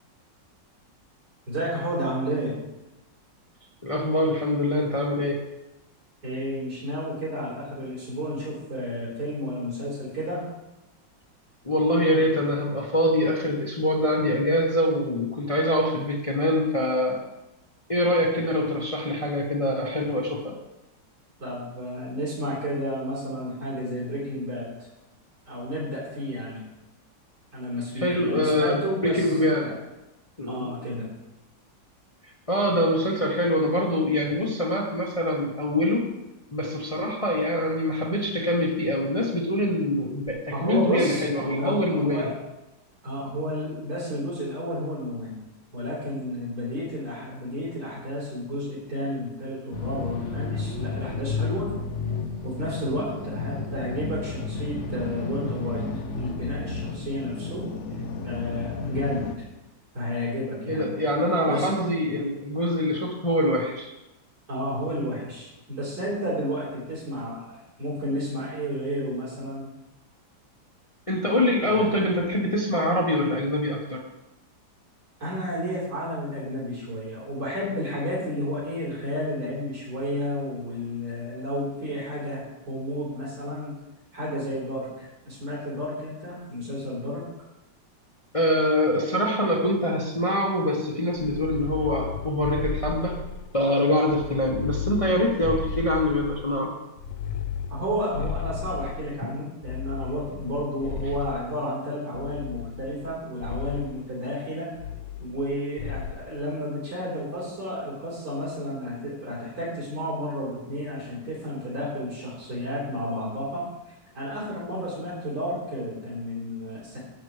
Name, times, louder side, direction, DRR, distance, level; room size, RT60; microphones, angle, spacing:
voice 1, 1.5-2.5 6.2-10.4 21.4-24.9 25.5-26.6 27.5-29.2 29.6-29.7 30.5-31.1 40.5-42.4 43.0-45.4 45.7-51.7 52.4-55.9 56.1-57.6 58.2-59.3 59.9-60.9 61.4-61.8 64.5-69.7 71.6-71.9 75.2-83.7 84.1-87.2 97.7-104.7 105.2-113.7 114.1-117.0, equal, 65° right, -8 dB, 4.5 m, -31 dB
voice 2, 3.8-5.4 11.6-17.2 17.9-20.6 28.0-29.7 30.4-30.7 32.5-36.1 36.5-42.3 60.7-63.9 71.1-74.0 88.3-93.2 93.5-96.8 99.2-99.3, left 1 dB, 25° left, -1 dB, 1.0 m, -24 dB
sound 1, 49.7-59.4, left 4 dB, 55° left, 0.9 m, -32 dB
sound 2, 91.2-93.6 94.1-96.5 97.0-99.2 99.6-101.5 102.1-103.1 103.4-103.9 104.8-105.5 105.8-106.2, left 6 dB, 75° left, 1.2 m, -34 dB
14.0 x 8.3 x 3.3 m, 0.98 s
omnidirectional pair, 2.0 m